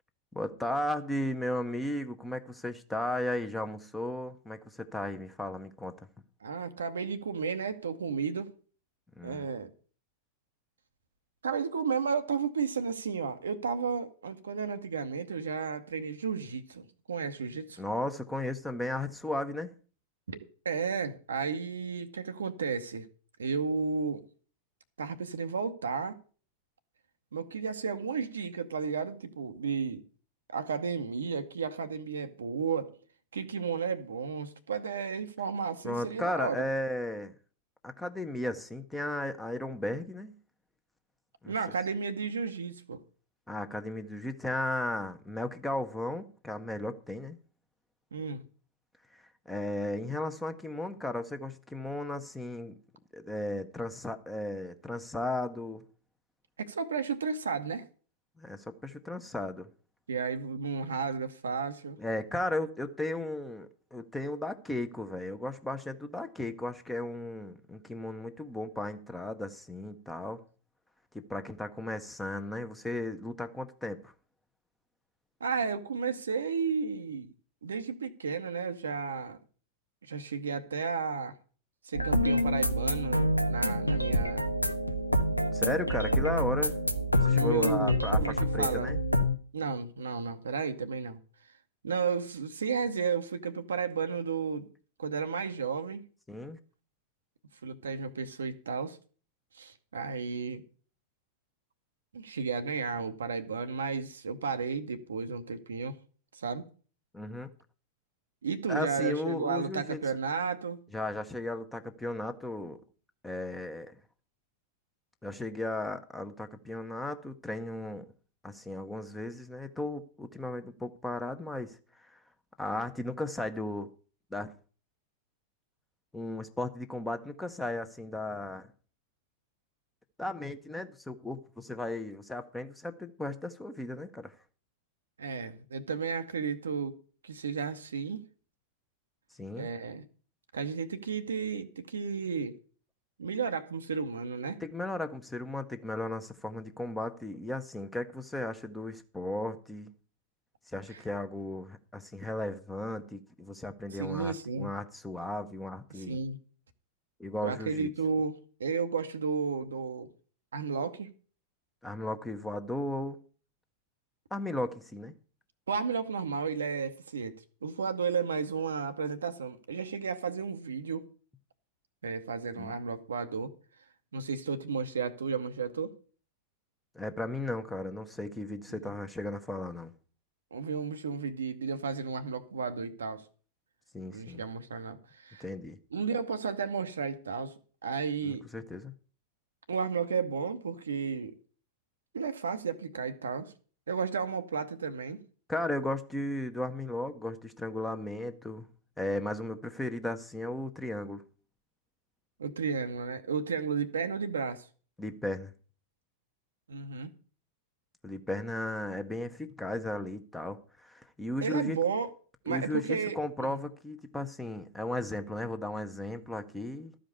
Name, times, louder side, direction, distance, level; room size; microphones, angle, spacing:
voice 1, 0.3-6.0 9.2-9.5 17.8-19.8 35.8-37.3 37.8-40.4 41.4-41.5 43.5-47.4 49.1-52.8 53.1-55.8 58.4-59.7 62.0-70.4 71.1-74.1 85.5-86.8 87.1-89.0 96.3-96.6 107.1-107.5 108.7-110.0 110.9-112.8 113.2-113.9 115.2-118.1 118.4-122.2 122.6-123.9 124.3-124.5 126.1-128.7 130.2-134.3 139.4-139.7 144.6-149.9 150.7-156.2 157.2-157.9 161.8-163.2 164.3-165.1 172.6-172.8 176.9-179.9 183.9-184.4 185.4-185.8 188.2-188.9 195.5-198.7 199.0-201.2 205.0-205.5 208.0-211.8 212.5-216.9, left 1 dB, 10° left, 1.0 m, -35 dB
voice 2, 6.4-8.5 9.2-9.7 11.4-17.8 20.3-20.4 20.6-23.1 23.4-24.2 25.0-26.2 27.3-30.0 30.5-32.9 33.3-36.6 41.5-43.0 48.1-48.4 56.6-57.8 60.1-62.0 75.4-77.3 77.6-79.4 80.1-81.3 81.8-84.4 87.2-88.9 89.5-91.2 91.8-94.7 95.0-96.0 97.6-99.0 99.5-100.6 102.1-106.0 106.3-106.7 108.4-110.8 135.2-137.0 137.2-138.3 139.6-140.0 140.5-142.6 143.2-144.6 150.9-151.0 154.0-154.7 156.0-156.4 157.4-160.1 160.5-161.1 165.7-171.1 172.0-173.5 174.1-175.9 178.7-178.8 180.5-183.2 184.1-185.4 185.9-187.5 187.8-188.4 189.7-191.3 192.1-193.5 193.9-195.2 202.4-204.7 206.7-207.1 211.4-212.1 212.4-213.2 213.4-213.6, right 5 dB, 70° right, 0.8 m, -33 dB
sound 1, 81.9-89.4, equal, 85° left, 0.6 m, -27 dB
13.0 x 5.1 x 8.1 m
figure-of-eight pair, 90°, 0 cm